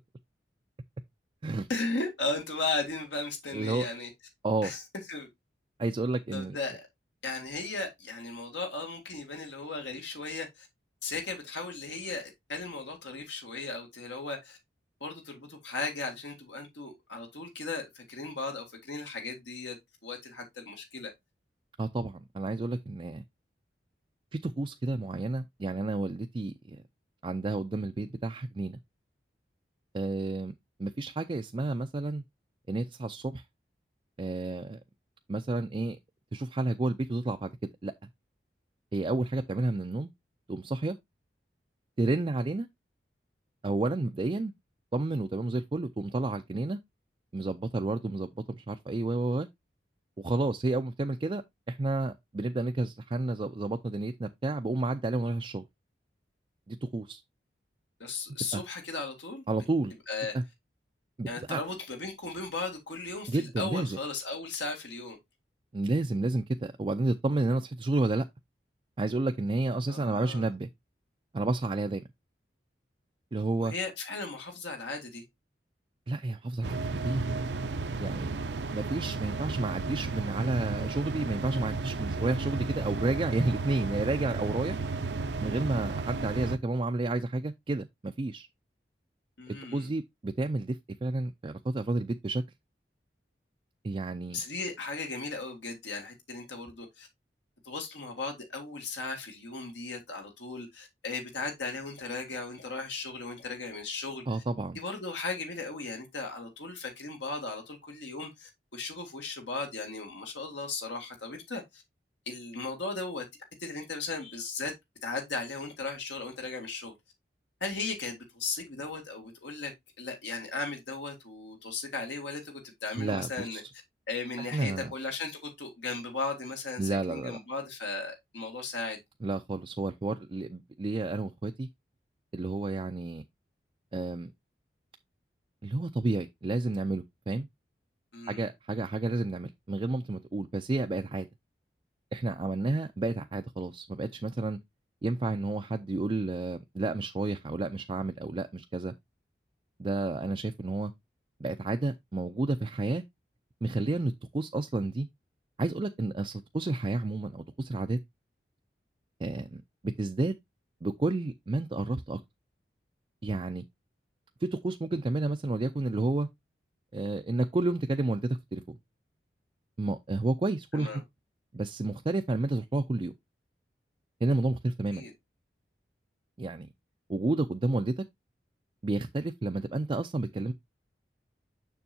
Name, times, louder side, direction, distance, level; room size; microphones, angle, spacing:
voice 1, 1.7-4.1 4.6-4.8 5.1-5.3 6.3-6.9 7.2-10.7 11.0-14.6 15.0-19.8 20.0-21.1 58.0-59.4 60.1-60.3 61.3-65.2 69.9-70.5 73.6-75.2 89.4-89.9 94.3-97.1 97.6-104.2 104.7-111.8 112.3-113.2 113.6-114.7 115.0-116.9 117.6-119.7 120.0-123.6 124.1-129.0 138.1-138.4 170.7-171.0 174.9-175.1, left 3 dB, 85° left, 2.0 m, -36 dB
voice 2, 3.5-3.8 4.4-4.7 5.8-6.6 21.8-23.2 24.4-26.8 27.2-28.8 29.9-30.5 30.8-32.2 32.7-33.4 34.2-34.8 35.3-36.0 36.3-37.5 37.8-37.9 38.9-40.1 40.5-41.0 42.0-42.7 43.6-44.5 44.9-46.8 47.3-49.5 50.2-51.4 51.7-55.6 56.7-57.2 58.5-58.6 59.5-59.9 60.3-60.4 61.2-61.6 63.3-64.0 65.7-68.2 69.0-70.7 71.3-72.0 73.3-73.7 76.1-76.8 77.0-77.2 78.0-78.3 78.7-84.8 85.4-88.5 89.5-92.4 93.8-94.4 104.3-104.8 123.0-123.6 124.4-124.9 126.8-127.4 129.2-131.7 132.3-133.2 133.9-134.3 135.6-137.5 138.3-141.3 142.1-144.6 145.0-148.9 149.8-150.9 151.4-153.0 153.6-155.1 155.6-158.0 159.2-160.4 160.8-162.2 163.2-163.6 164.4-166.3 166.9-168.6 169.8-171.0 171.5-173.1 174.2-175.0 176.4-176.7 177.1-178.0 178.8-180.5, right 2 dB, 30° right, 0.4 m, -31 dB
sound 1, 76.6-86.6, right 3 dB, 75° right, 0.6 m, -33 dB
6.9 x 6.4 x 2.7 m
head